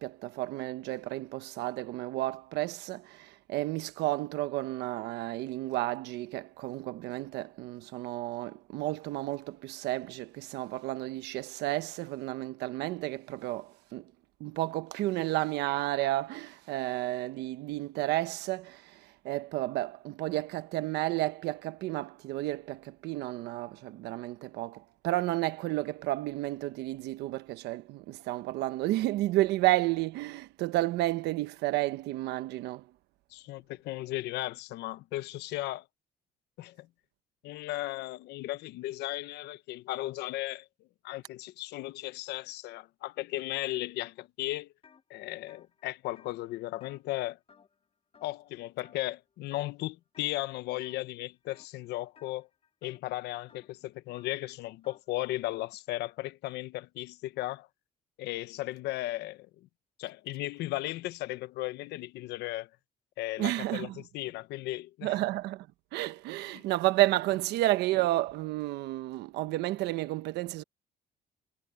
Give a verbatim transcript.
piattaforme già preimpostate come WordPress e mi scontro con uh, i linguaggi che comunque ovviamente mh, sono molto ma molto più semplici, perché stiamo parlando di C S S fondamentalmente, che è proprio mh, un poco più nella mia area eh, di, di interesse. E poi vabbè, un po' di H T M L e P H P, ma ti devo dire P H P non, cioè veramente poco, però non è quello che probabilmente utilizzi tu, perché cioè, stiamo parlando di, di due livelli totalmente differenti, immagino. Sono tecnologie diverse, ma penso sia un, un graphic designer che impara a usare anche solo C S S, H T M L, P H P, eh, è qualcosa di veramente ottimo, perché non tutti hanno voglia di mettersi in gioco e imparare anche queste tecnologie che sono un po' fuori dalla sfera prettamente artistica, e sarebbe, cioè, il mio equivalente sarebbe probabilmente dipingere eh, la Cappella Sistina, quindi... No, vabbè, ma considera che io, mh, ovviamente le mie competenze sono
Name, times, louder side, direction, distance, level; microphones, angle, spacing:
voice 1, 0.0-14.1 14.4-32.9 63.4-64.0 65.0-65.7 65.9-70.6, right 17 dB, 90° right, 1.1 m, -31 dB
voice 2, 33.3-35.8 36.6-36.9 37.4-40.7 41.0-44.7 45.1-47.4 48.2-52.5 52.8-57.7 58.2-59.5 60.0-62.7 63.2-63.9 64.1-65.1 66.5-66.6, left 17 dB, 85° left, 0.9 m, -36 dB
sound 1, 44.8-45.0 45.3-47.9 48.1-48.5 48.8-49.2 49.5-50.3 50.8-51.1 51.4-55.1, left 6 dB, 35° left, 3.7 m, -60 dB
cardioid pair, 110°, 17 cm